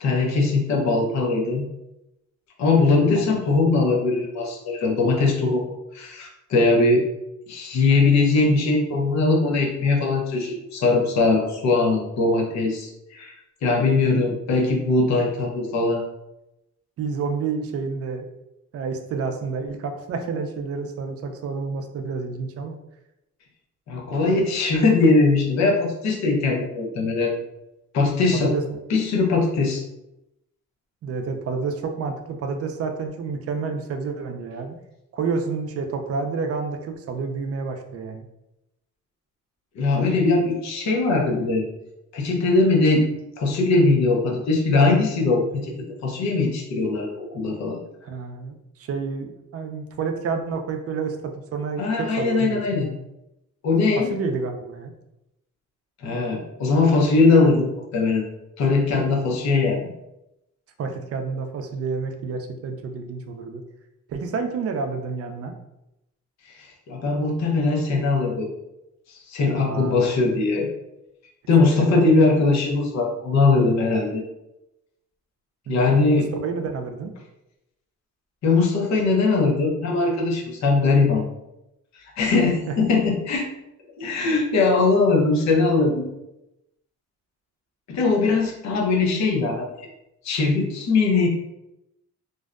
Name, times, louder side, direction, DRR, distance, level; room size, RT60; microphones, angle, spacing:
voice 1, 0.0-1.6 2.6-5.6 5.9-7.1 7.5-13.3 13.6-16.0 23.9-27.3 27.9-28.5 28.9-29.8 39.8-41.6 42.1-43.1 43.4-45.7 46.0-47.8 51.8-52.9 53.6-54.1 56.0-58.2 58.6-59.9 66.9-68.5 69.3-70.7 71.5-74.2 75.7-76.3 78.4-81.2 82.2-83.5 84.0-86.1 87.9-89.9 90.2-91.3, left 3 dB, 65° left, 0 dB, 0.7 m, -20 dB
voice 2, 2.8-3.5 14.0-14.2 17.0-18.3 18.7-22.8 28.3-28.8 31.0-34.8 35.1-38.2 48.0-52.9 54.0-54.9 60.8-63.6 64.1-65.6 69.5-69.9 71.8-72.0 75.7-76.1 76.4-77.1 82.7-82.8, right 4 dB, 50° right, 5 dB, 0.4 m, -29 dB
2.5 x 2.0 x 2.4 m, 0.88 s
cardioid pair, 90°, 30 cm